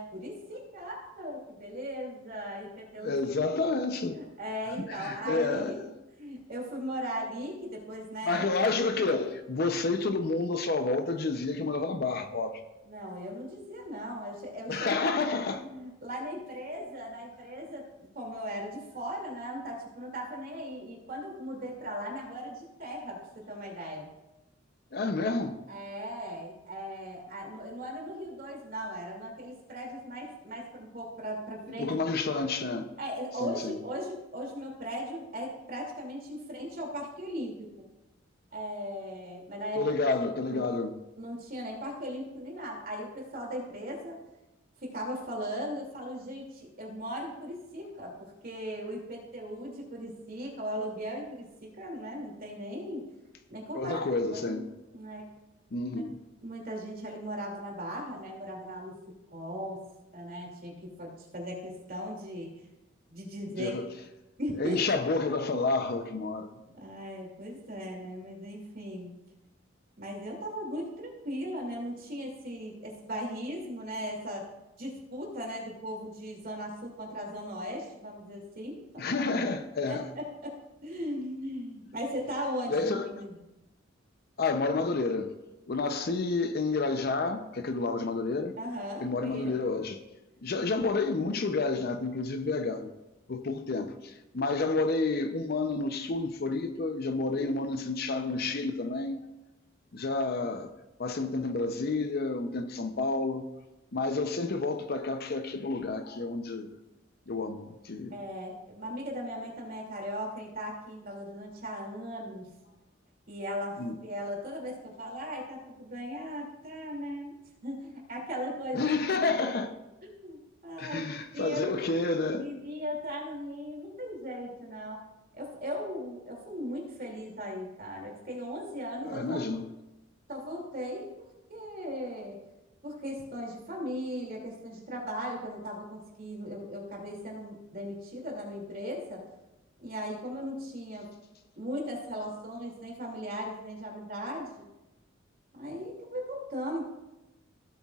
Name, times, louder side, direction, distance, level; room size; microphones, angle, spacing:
voice 1, 0.0-3.1 4.1-5.8 6.2-8.5 12.8-15.1 15.6-17.9 18.1-24.1 25.7-31.9 33.0-37.9 38.5-40.0 40.5-40.7 41.2-44.2 44.8-53.0 53.5-54.0 54.3-54.6 54.9-55.2 56.4-59.8 60.1-62.5 63.1-63.8 64.4-64.9 66.7-69.1 70.0-74.4 74.8-79.0 79.9-80.5 80.8-83.4 88.6-89.6 97.3-97.7 108.1-112.5 113.3-117.3 117.6-118.9 120.0-121.0 121.3-121.6 122.4-125.1 125.3-129.4 130.3-132.4 132.8-139.2 139.8-141.1 141.6-144.6 145.5-146.8, equal, 50° right, 2.6 m, -38 dB
voice 2, 3.0-4.2 5.0-5.8 8.3-12.6 14.7-15.7 24.9-25.6 31.8-32.9 33.4-33.8 39.8-40.9 53.7-54.6 55.7-56.1 63.6-63.9 64.6-66.5 79.0-80.1 82.7-83.2 84.4-85.4 85.7-88.6 89.0-90.0 90.4-92.9 93.3-99.2 99.9-100.7 101.0-103.5 103.9-106.8 107.3-108.2 113.8-114.0 118.7-119.8 120.8-122.5 129.1-129.7, left 3 dB, 50° left, 0.6 m, -30 dB
16.0 x 8.0 x 2.4 m
head